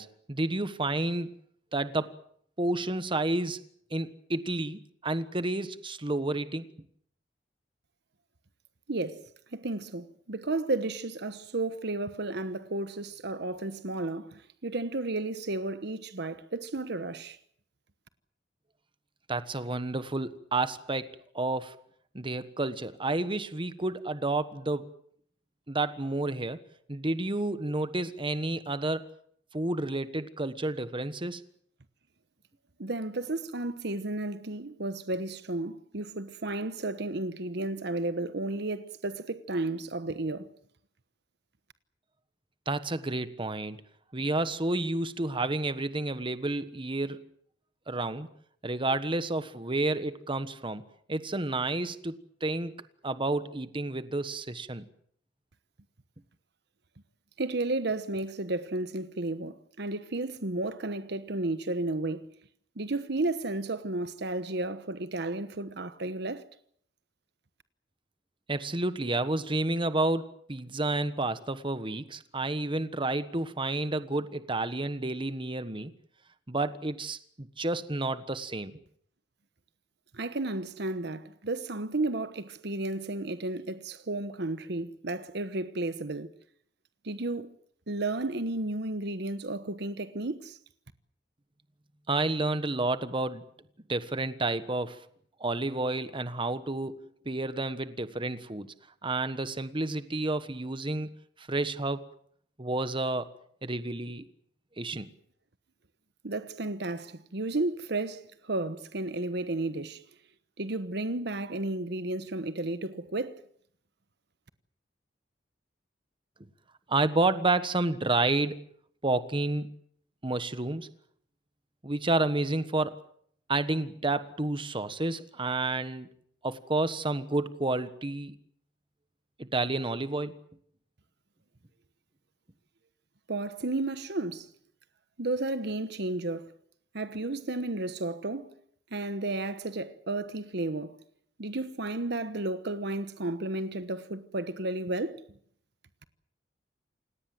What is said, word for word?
Did you find that the portion size in Italy encouraged slower eating? Yes, I think so. Because the dishes are so flavorful and the courses are often smaller, you tend to really savor each bite. It's not a rush. That's a wonderful aspect of their culture. I wish we could adopt the that more here. Did you notice any other food related culture differences? The emphasis on seasonality was very strong. You would find certain ingredients available only at specific times of the year. That's a great point. We are so used to having everything available year round, regardless of where it comes from. It's a nice to think about eating with the session. It really does makes a difference in flavor and it feels more connected to nature in a way. Did you feel a sense of nostalgia for Italian food after you left? Absolutely. I was dreaming about pizza and pasta for weeks. I even tried to find a good Italian deli near me, but it's just not the same. I can understand that. There's something about experiencing it in its home country that's irreplaceable. Did you learn any new ingredients or cooking techniques? I learned a lot about different type of olive oil and how to pair them with different foods. And the simplicity of using fresh herb was a revelation. That's fantastic. Using fresh herbs can elevate any dish. Did you bring back any ingredients from Italy to cook with? I bought back some dried porcine mushrooms, which are amazing for adding depth to sauces, and of course, some good quality Italian olive oil. Porcini mushrooms. Those are a game changer. I've used them in risotto and they add such a earthy flavor. Did you find that the local wines complemented the food particularly well?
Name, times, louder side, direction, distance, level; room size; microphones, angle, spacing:
voice 1, 0.0-1.3 1.7-2.1 2.6-3.6 3.9-6.7 19.3-21.1 21.3-21.8 22.1-24.9 25.7-26.6 26.9-29.1 29.5-31.4 42.7-43.8 44.1-47.3 47.9-48.3 48.6-50.8 51.1-52.7 53.0-54.8 68.5-75.9 76.5-78.7 92.1-93.4 93.9-95.0 95.4-98.7 99.0-101.1 101.4-102.1 102.6-103.3 103.6-104.3 104.8-105.1 116.9-118.7 119.0-119.7 120.2-120.9 121.8-123.0 123.5-126.1 126.4-128.4 129.4-130.3, right 2 dB, 30° right, 1.4 m, -30 dB
voice 2, 8.9-17.4 32.8-40.5 57.4-62.4 62.8-66.4 80.1-86.3 87.0-87.5 87.9-90.6 106.2-110.0 110.6-113.4 133.3-134.5 135.2-136.5 136.9-138.5 138.9-141.0 141.4-145.2, right 2 dB, 65° right, 1.2 m, -33 dB
28.5 x 18.5 x 7.8 m
head